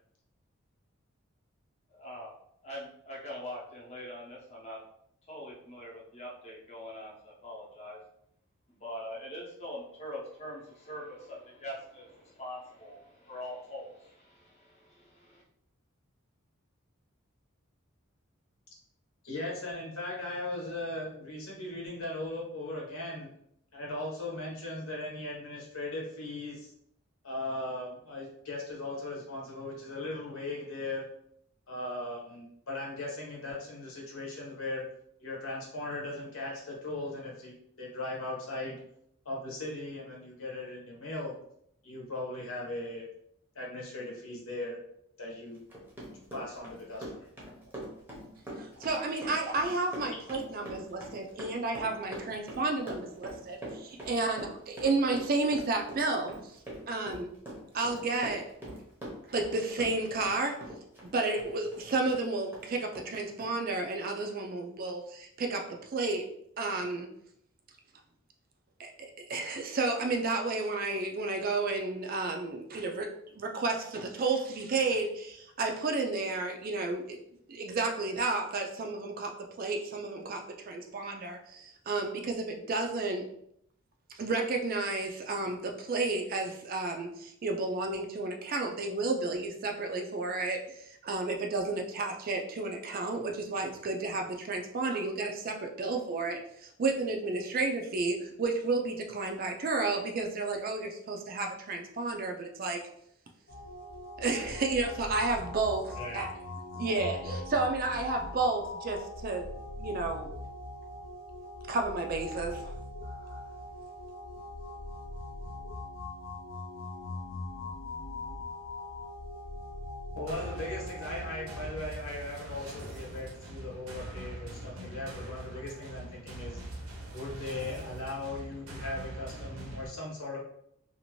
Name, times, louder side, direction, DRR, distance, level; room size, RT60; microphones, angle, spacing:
voice 1, 1.9-2.3 2.6-4.8 5.3-8.0 8.8-15.4, left 1 dB, 30° left, -4 dB, 0.8 m, -43 dB
voice 2, 19.2-23.3 23.7-26.7 27.2-31.0 31.7-34.8 35.2-38.8 39.2-41.3 41.8-43.0 43.5-44.8 45.2-45.6 46.3-47.3 106.0-106.3 120.1-126.6 127.1-130.4, left 2 dB, 80° left, -3 dB, 1.0 m, -38 dB
Run, 45.5-60.4 60.6-62.2 62.5-62.6 62.9-63.1 63.4-63.5, right 1 dB, 10° right, 0.7 m, -43 dB
voice 3, 48.5-56.6 56.9-57.3 57.7-58.5 59.3-60.6 61.1-66.3 66.6-67.1 68.8-77.2 77.5-83.3 84.1-102.8 104.2-106.3 106.7-109.5 109.8-110.3 111.7-112.8 113.2-113.3, right 3 dB, 40° right, 3 dB, 0.4 m, -32 dB
sound 1, 103.5-121.7, left 2 dB, 60° left, 0.5 m, -41 dB
sound 2, 120.3-129.9, right 1 dB, 85° right, 0.7 m, -43 dB
2.7 x 2.5 x 2.9 m, 0.72 s
head